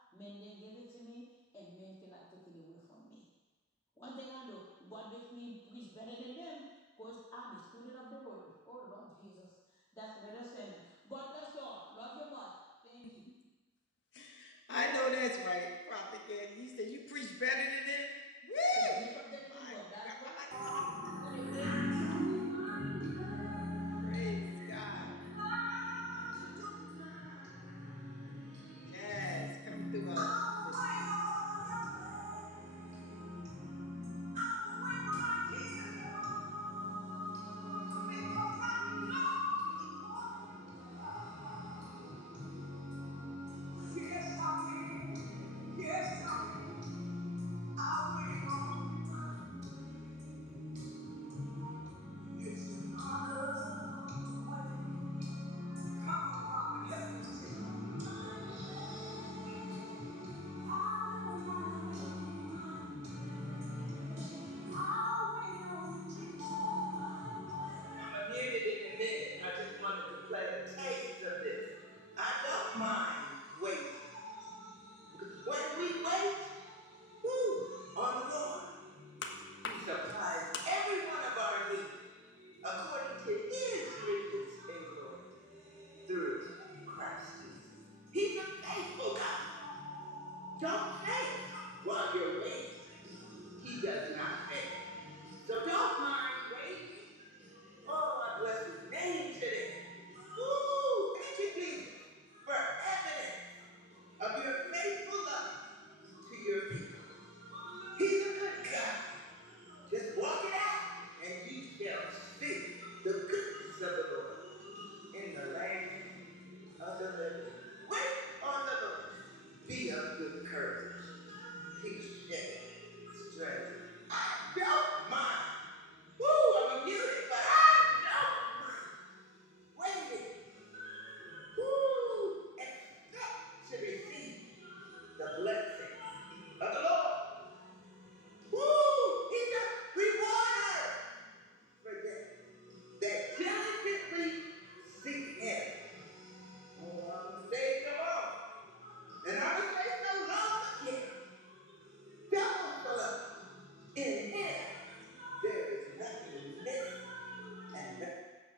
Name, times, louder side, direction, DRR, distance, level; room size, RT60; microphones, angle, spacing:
voice 1, 0.1-1.3 1.5-3.2 4.0-6.7 7.0-12.6 12.8-13.2 18.6-20.5 21.2-22.0, equal, 15° left, -10 dB, 2.1 m, -49 dB
voice 2, 14.1-18.1 18.4-18.9 19.6-19.7 20.0-20.5 24.0-25.1 28.8-30.2 79.6-79.7, left 2 dB, 65° left, 1 dB, 1.5 m, -37 dB
voice 3, 20.5-79.2 79.6-141.2 141.8-158.0, equal, 35° right, -6 dB, 3.7 m, -38 dB
7.8 x 7.1 x 7.6 m, 1.2 s
head